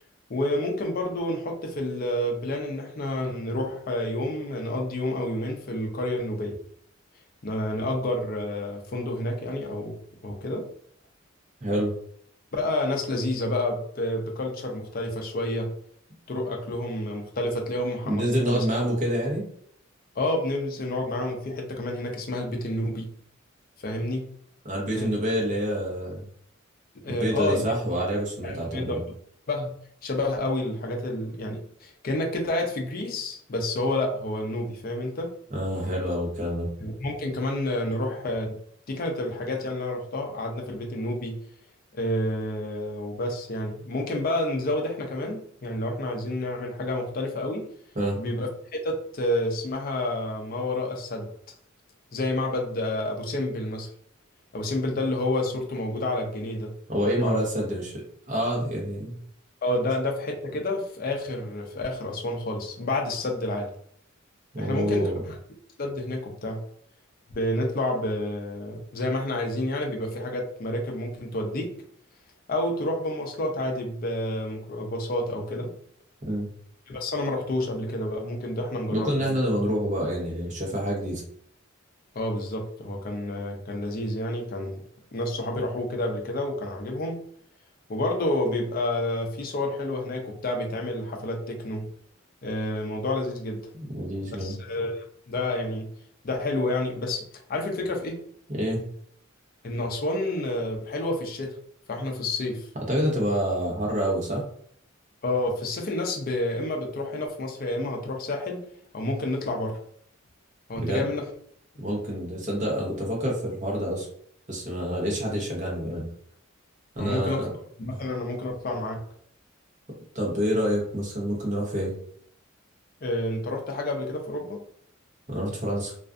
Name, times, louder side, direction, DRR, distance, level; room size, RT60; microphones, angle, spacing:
voice 1, 0.3-6.6 7.4-10.0 10.2-10.7 12.5-15.7 16.3-18.6 20.2-23.1 23.8-24.3 24.9-25.2 27.0-27.6 28.4-29.0 29.5-29.8 30.0-35.3 36.8-38.6 38.9-41.4 41.9-47.7 48.2-48.5 48.8-51.3 52.1-53.9 54.5-56.7 57.2-57.4 59.6-63.7 64.6-65.4 65.8-66.6 67.3-71.7 72.5-75.7 76.9-79.1 82.1-84.8 85.1-87.2 87.9-91.9 92.4-93.7 94.4-95.9 96.2-97.2 97.5-98.2 99.6-101.6 101.9-102.7 105.2-108.6 108.9-109.8 110.7-111.3 117.0-117.5 117.8-119.0 123.0-124.6, left 1 dB, 45° left, 2 dB, 0.4 m, -29 dB
voice 2, 11.6-11.9 18.1-19.5 24.6-26.2 27.1-29.0 35.5-36.7 48.0-48.2 56.9-59.2 64.5-65.2 76.2-76.5 78.9-81.2 93.9-94.5 98.5-98.8 102.9-104.4 110.8-111.0 111.8-114.1 114.5-116.1 117.0-117.5 120.1-121.9 125.3-125.9, equal, 35° right, -2 dB, 0.7 m, -27 dB
2.4 x 2.3 x 2.4 m, 0.63 s
head